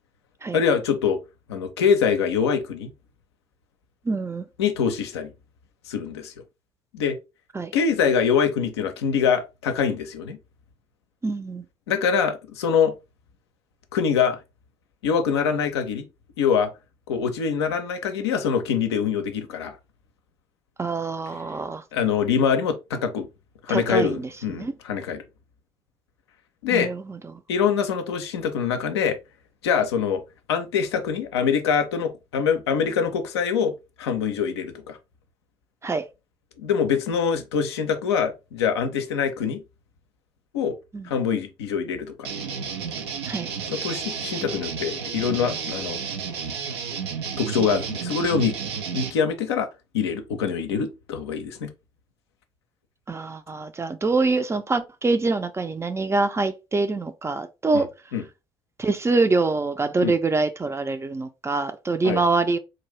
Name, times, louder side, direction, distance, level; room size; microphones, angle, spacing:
voice 1, 0.5-1.2 1.5-2.9 4.6-5.3 5.8-6.3 6.9-7.2 7.7-10.4 11.9-12.9 13.9-14.4 15.0-16.1 16.4-16.7 17.1-19.8 21.9-23.3 23.6-25.2 26.6-26.9 27.5-29.2 29.6-30.2 30.5-33.7 34.0-35.0 36.6-39.6 40.5-40.8 41.0-42.3 43.7-46.0 47.4-48.5 48.9-49.7 49.9-51.7 57.7-57.9 58.1-58.2 60.0-60.1 62.0-62.2, left 6 dB, 75° left, 0.5 m, -24 dB
voice 2, 4.1-4.5 7.5-7.7 11.2-11.6 20.8-21.8 23.7-24.7 26.7-27.3 35.8-36.0 40.9-41.1 43.3-43.5 53.1-57.9 58.8-62.6, right 3 dB, 20° right, 0.5 m, -25 dB
sound 1, 42.2-49.1, right 6 dB, 75° right, 0.5 m, -32 dB
3.8 x 2.6 x 3.2 m
figure-of-eight pair, 50°, 14 cm